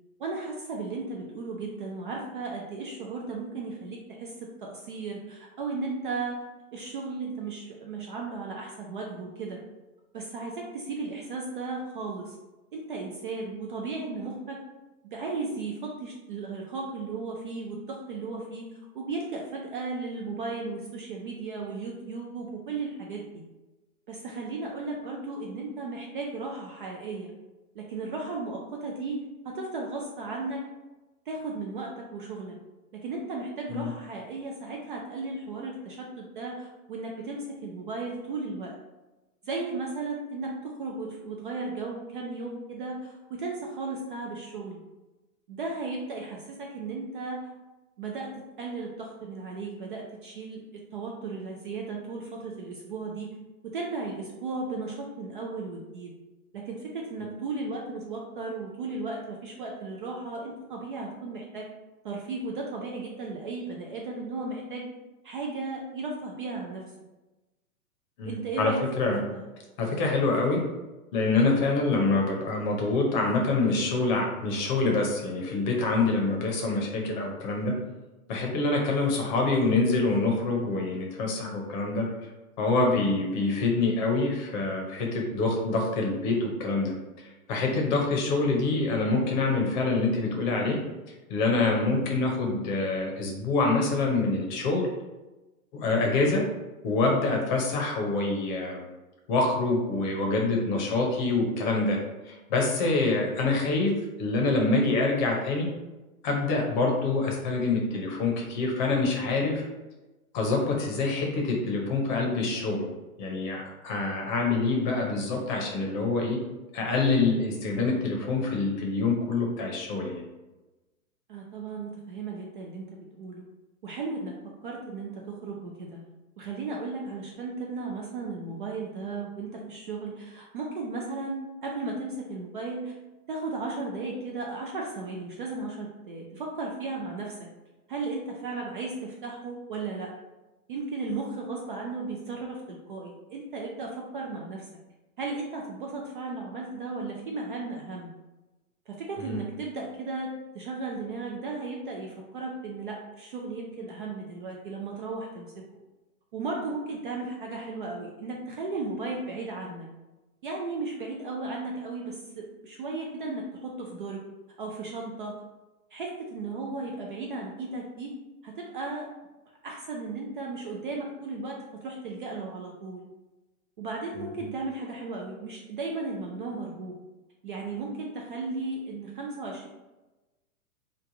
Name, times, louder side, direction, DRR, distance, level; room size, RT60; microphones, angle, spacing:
voice 1, 0.2-4.3 4.6-6.4 6.7-9.6 10.1-12.4 12.7-14.6 15.0-23.4 24.1-27.3 27.7-30.7 31.3-32.6 32.9-38.7 39.4-44.8 45.5-47.5 48.0-48.3 48.6-50.6 50.9-53.3 53.7-56.1 56.5-61.7 62.0-64.9 65.2-66.8 68.2-69.4 121.3-123.5 123.8-124.3 124.6-126.0 126.4-132.9 133.3-137.5 137.9-140.1 140.7-144.7 145.2-148.1 148.9-155.5 156.3-159.9 160.4-164.3 164.6-165.4 165.9-168.2 168.4-169.1 169.6-173.0 173.8-177.0 177.4-179.7, right 3 dB, 40° right, -1 dB, 0.4 m, -35 dB
voice 2, 68.2-69.2 69.8-70.6 71.1-77.7 78.3-82.1 82.6-90.8 91.3-94.9 95.7-96.4 96.8-98.9 99.3-105.7 106.2-109.6 110.3-112.8 113.2-116.4 116.7-120.2 149.2-149.4 174.1-174.4, left 3 dB, 30° left, 0 dB, 0.7 m, -26 dB
3.2 x 2.3 x 3.7 m, 1.1 s
hypercardioid pair, 130°, 44 cm